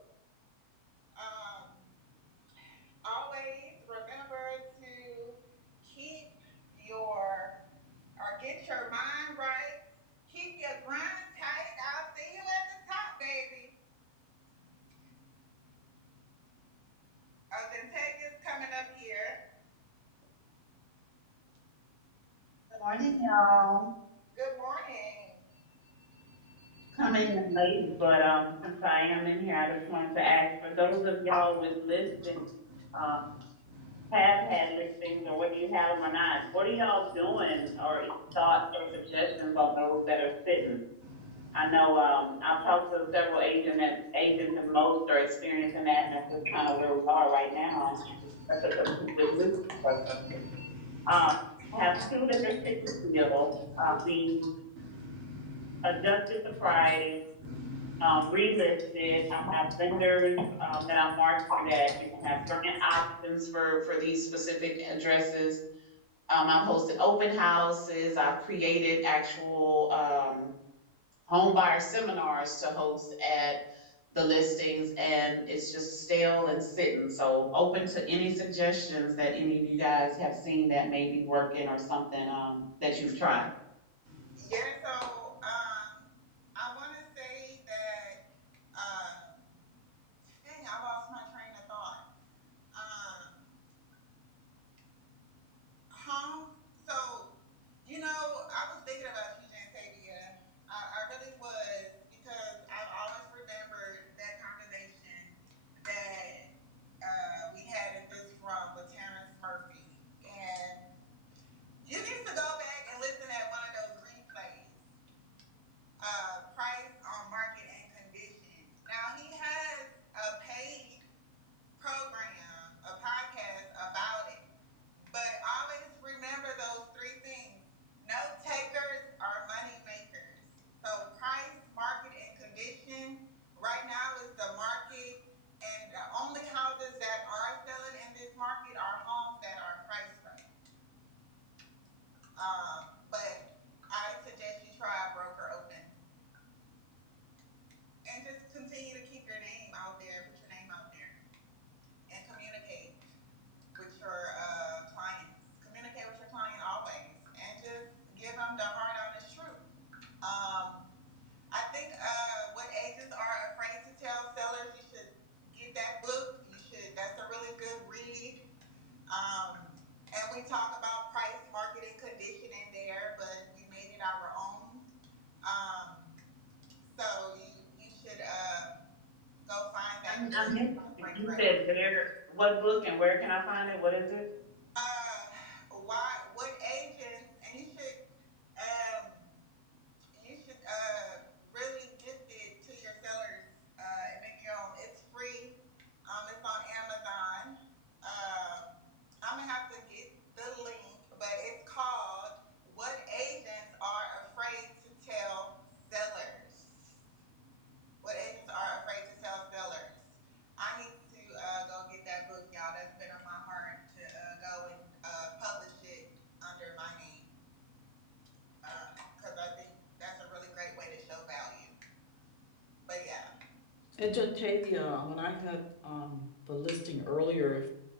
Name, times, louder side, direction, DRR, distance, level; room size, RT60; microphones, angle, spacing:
voice 1, 1.2-1.8 2.5-5.3 5.8-9.8 10.3-13.7 17.5-19.4 24.4-25.6 25.9-27.6 32.1-34.2 35.2-35.4 36.7-36.8 37.3-37.8 38.3-38.6 39.3-39.6 40.5-40.7 41.0-41.8 44.3-44.7 46.3-46.8 47.7-48.8 49.2-51.3 51.6-52.1 52.3-54.3 54.8-56.1 56.4-56.9 57.4-58.3 59.0-60.1 60.7-60.9 61.6-62.0 62.3-63.0 84.1-86.0 86.5-88.2 88.7-89.3 90.3-92.0 92.7-93.5 95.9-96.5 96.8-97.2 97.8-100.4 100.7-105.3 105.7-106.5 107.0-111.0 111.3-114.6 116.0-119.9 120.1-121.1 121.8-124.4 125.0-127.6 128.0-130.3 130.8-133.2 133.6-135.1 135.6-140.4 142.4-143.4 143.9-145.9 147.7-147.8 148.0-151.1 152.1-153.2 153.7-155.3 155.6-165.1 165.4-178.9 179.4-180.5 181.0-181.4 184.5-187.9 188.6-189.3 190.1-193.4 193.8-195.5 196.0-197.6 198.0-198.8 199.2-200.0 200.4-202.3 202.7-205.5 205.9-206.9 207.5-210.0 210.6-216.1 216.4-217.3 218.6-219.7 220.0-221.8 222.8-223.3, right 2 dB, 65° right, -1 dB, 1.1 m, -41 dB
voice 2, 22.8-23.9 27.0-32.4 32.9-33.2 34.1-38.1 38.3-40.8 41.5-48.0 48.8-48.9 49.3-49.5 49.8-49.9 51.0-51.3 51.7-52.5 53.0-53.5 53.8-54.5 55.8-57.2 58.0-62.3 62.6-65.6 66.3-70.5 71.3-73.8 74.1-83.5 180.1-180.7 181.1-182.0 182.3-184.2, left 1 dB, 20° right, -8 dB, 0.7 m, -28 dB
voice 3, 223.9-227.7, left 3 dB, 80° left, 4 dB, 1.1 m, -34 dB
2.6 x 2.2 x 3.2 m, 0.76 s
omnidirectional pair, 1.6 m